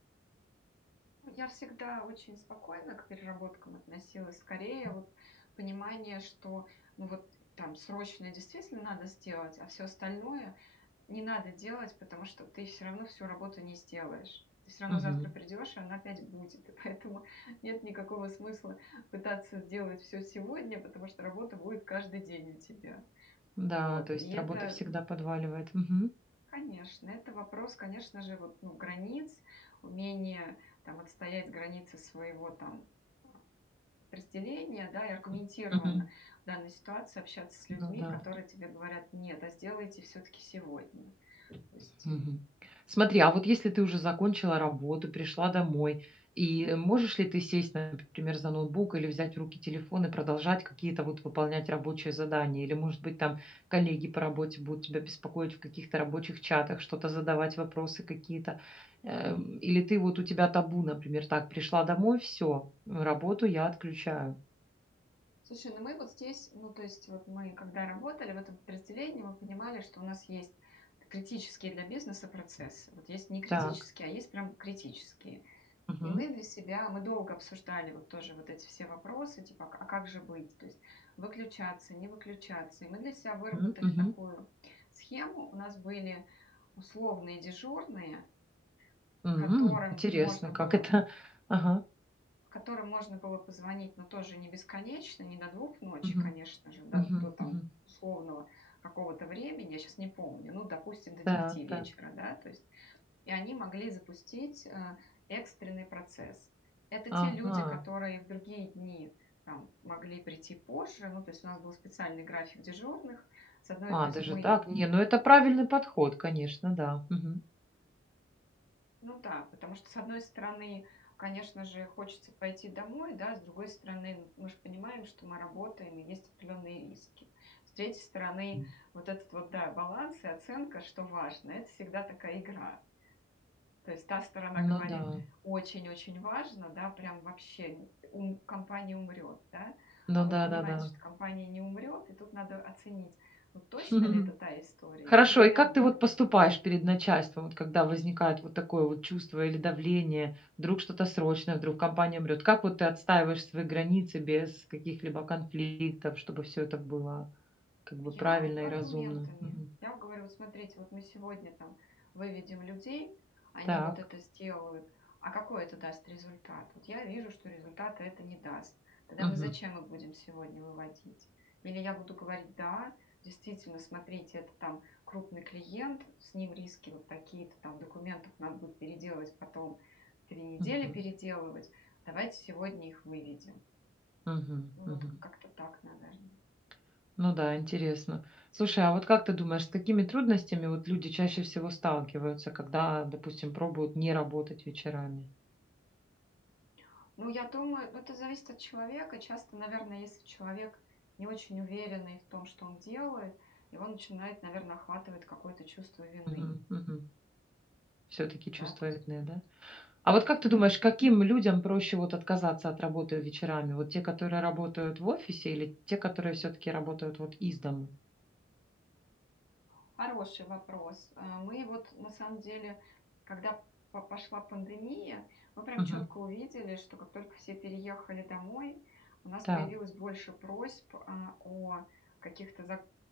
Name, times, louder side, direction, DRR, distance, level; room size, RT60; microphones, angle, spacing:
voice 1, 1.2-7.2 7.6-23.4 23.7-24.8 26.5-32.9 33.2-33.3 34.1-42.3 65.4-75.6 76.0-88.3 88.8-88.9 89.4-90.8 92.5-97.6 97.9-103.0 103.3-106.4 106.9-109.1 109.5-114.5 119.0-132.8 133.0-133.1 133.8-135.0 135.4-145.9 158.0-161.9 162.1-163.1 163.5-171.1 171.4-172.9 173.2-183.6 184.8-186.4 196.8-200.7 201.2-206.6 208.6-209.0 210.4-210.7 219.7-223.0 223.3-223.6 223.9-232.8, left 3 dB, 60° left, 4 dB, 0.9 m, -43 dB
voice 2, 14.9-15.3 23.6-24.6 24.9-26.1 35.8-35.9 37.7-38.2 41.5-41.6 42.0-46.0 46.4-64.4 73.5-73.7 75.9-76.2 83.5-84.1 89.2-91.2 91.5-91.8 96.0-96.3 96.9-97.6 101.3-101.9 107.1-107.8 113.9-117.4 128.5-128.6 134.6-135.2 140.1-140.9 143.8-144.3 145.1-150.3 150.6-157.2 157.9-159.7 163.7-163.9 169.2-169.5 180.6-180.7 184.3-185.1 187.2-188.2 188.5-194.4 194.7-195.2 206.3-207.0 208.1-208.3 208.6-217.9 225.8-226.0 229.5-229.7, equal, 5° right, 5 dB, 0.3 m, -30 dB
2.7 x 2.6 x 3.9 m, 0.28 s
head